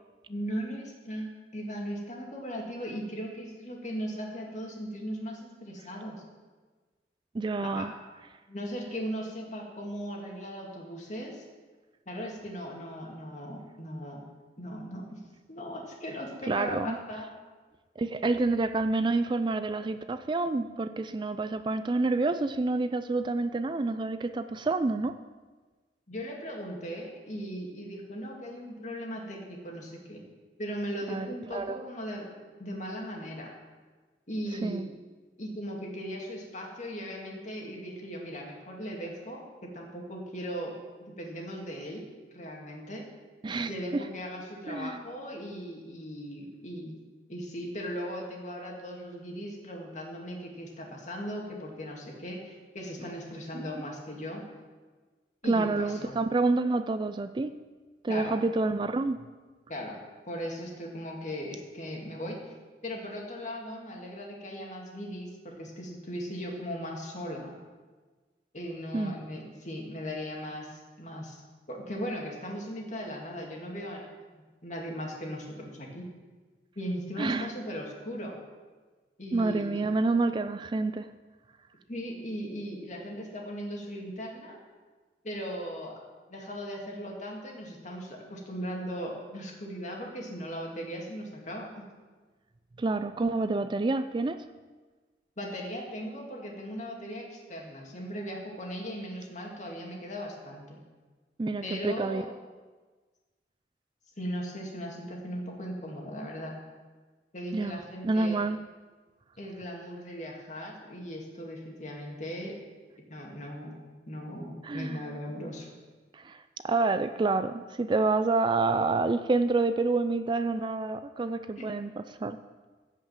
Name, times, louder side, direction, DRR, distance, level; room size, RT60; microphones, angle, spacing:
voice 1, 0.3-6.2 7.6-7.9 8.5-11.4 12.1-14.2 14.6-15.2 15.5-17.3 26.1-30.2 30.6-32.3 32.6-33.5 34.3-34.9 35.4-40.7 41.2-42.0 42.3-43.0 43.7-47.0 47.3-54.4 55.4-56.2 58.1-58.4 59.7-62.5 62.8-67.5 68.5-71.4 71.7-74.0 74.3-76.0 76.8-78.4 79.2-79.9 81.9-84.6 85.2-85.9 86.3-91.7 95.4-100.8 101.6-102.3 104.2-106.6 107.3-108.4 109.4-112.6 113.1-113.8 114.1-115.7 121.6-121.7, equal, 40° left, 0 dB, 2.3 m, -38 dB
voice 2, 7.3-7.9 16.5-17.0 18.0-25.2 31.1-31.8 34.6-34.9 43.4-44.0 44.7-45.0 53.5-53.6 55.4-57.5 58.0-59.2 68.9-69.2 77.2-77.5 79.3-81.1 92.8-94.4 101.4-102.2 107.5-107.8 108.0-108.6 114.6-115.0 116.1-122.4, right 3 dB, 25° right, 11 dB, 0.3 m, -28 dB
16.0 x 5.5 x 7.4 m, 1.4 s
head